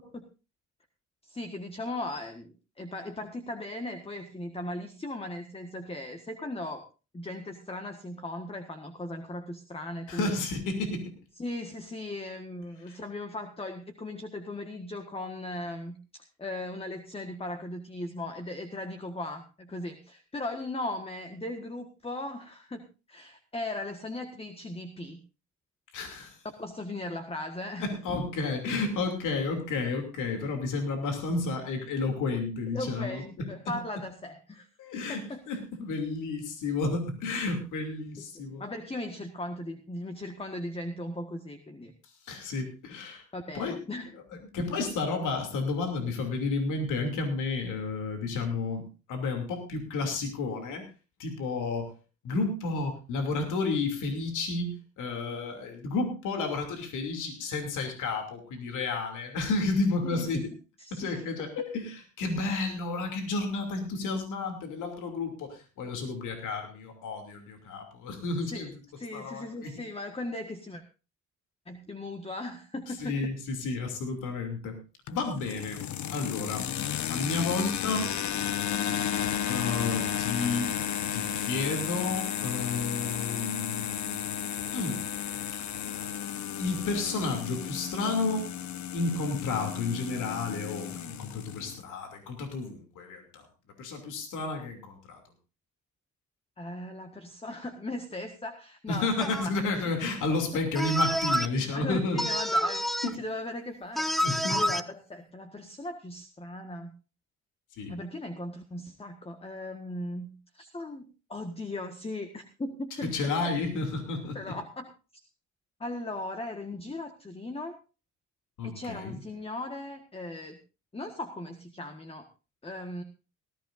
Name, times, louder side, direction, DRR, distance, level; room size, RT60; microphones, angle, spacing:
voice 1, 1.2-6.9 7.1-10.4 11.4-25.2 26.6-27.9 32.7-34.7 35.1-35.4 38.2-41.9 43.3-44.4 60.0-60.4 60.8-61.2 68.5-68.7 69.0-70.8 71.6-73.2 96.6-99.3 101.7-106.9 107.9-113.3 114.3-115.2 115.8-117.8 118.6-120.6 120.9-122.3 122.6-123.0, left 1 dB, 20° left, 6 dB, 1.6 m, -38 dB
voice 2, 10.1-11.1 12.9-13.0 25.9-26.4 27.8-33.5 34.8-38.6 42.0-43.2 43.5-43.8 44.5-50.9 51.2-51.9 52.2-60.5 60.9-68.7 69.1-69.8 72.9-74.8 75.1-75.8 76.1-76.7 77.1-78.1 79.5-80.7 81.1-84.4 84.7-85.0 85.6-85.7 86.6-88.5 88.9-93.5 93.8-95.2 98.9-102.2 103.0-103.2 104.2-104.6 107.8-108.0 113.0-114.4 118.6-119.2, left 3 dB, 85° left, 4 dB, 2.9 m, -31 dB
sound 1, 75.1-91.8, left 9 dB, 70° left, 1.1 m, -33 dB
sound 2, 99.2-99.6 100.7-101.5 102.2-103.1 103.9-104.8, equal, ahead, 1.0 m, -28 dB
19.0 x 14.5 x 2.6 m, 0.32 s
cardioid pair, 90°, 30 cm